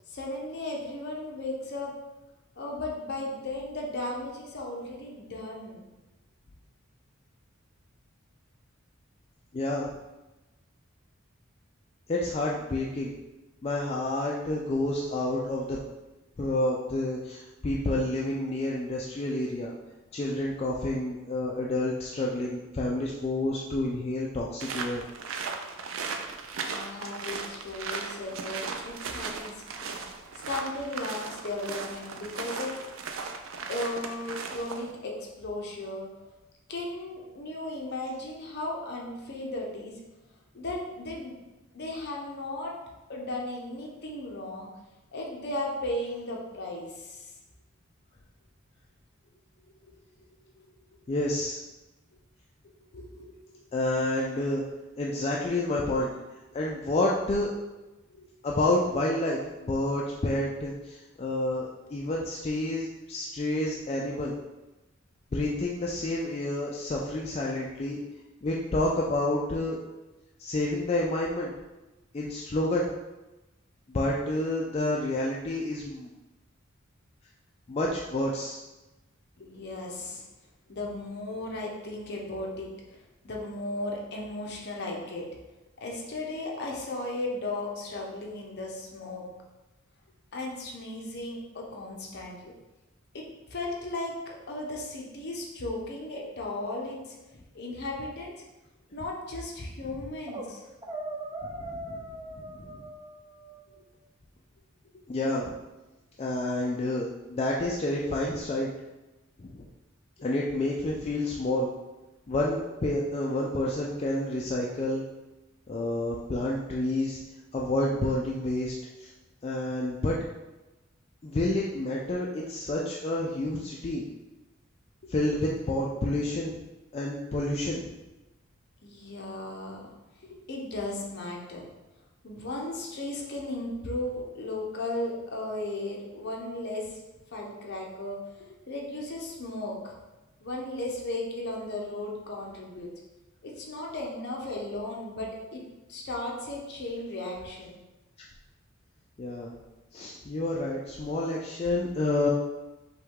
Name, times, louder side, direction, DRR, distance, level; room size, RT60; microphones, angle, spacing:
voice 1, 0.1-1.9 2.6-5.9 26.6-29.6 30.3-32.9 33.7-36.1 36.7-39.9 40.5-41.4 41.7-42.8 43.1-44.7 45.1-47.3 50.6-50.7 52.9-53.6 58.1-58.3 79.4-80.3 80.7-83.0 83.2-85.2 85.8-89.2 90.3-92.5 93.1-97.2 97.5-98.3 98.9-100.6 128.8-129.9 130.2-131.6 132.2-137.0 137.3-140.0 140.4-142.9 143.4-145.6 145.9-147.8, left 2 dB, 55° left, -1 dB, 0.8 m, -36 dB
voice 2, 9.5-9.9 12.1-13.1 13.6-15.8 16.4-19.7 20.1-25.1 51.1-51.6 53.7-54.6 55.0-56.1 56.5-57.5 58.4-64.3 65.3-68.0 68.4-69.8 70.4-71.5 72.1-72.9 73.9-76.1 77.7-78.6 101.4-102.0 102.4-102.8 105.1-105.6 106.2-108.7 109.4-109.6 110.2-111.7 112.3-115.0 115.7-117.2 117.5-119.1 119.4-120.2 121.2-124.1 125.1-126.6 126.9-127.9 149.2-149.5 149.9-152.3, left 1 dB, 30° left, -3 dB, 0.4 m, -29 dB
sound 1, 24.6-34.9, right 5 dB, 70° right, 0.4 m, -37 dB
Air Cat Talk, 100.3-100.5 100.8-103.6, right 1 dB, 20° right, 0.5 m, -39 dB
5.5 x 2.3 x 3.7 m, 1.1 s
head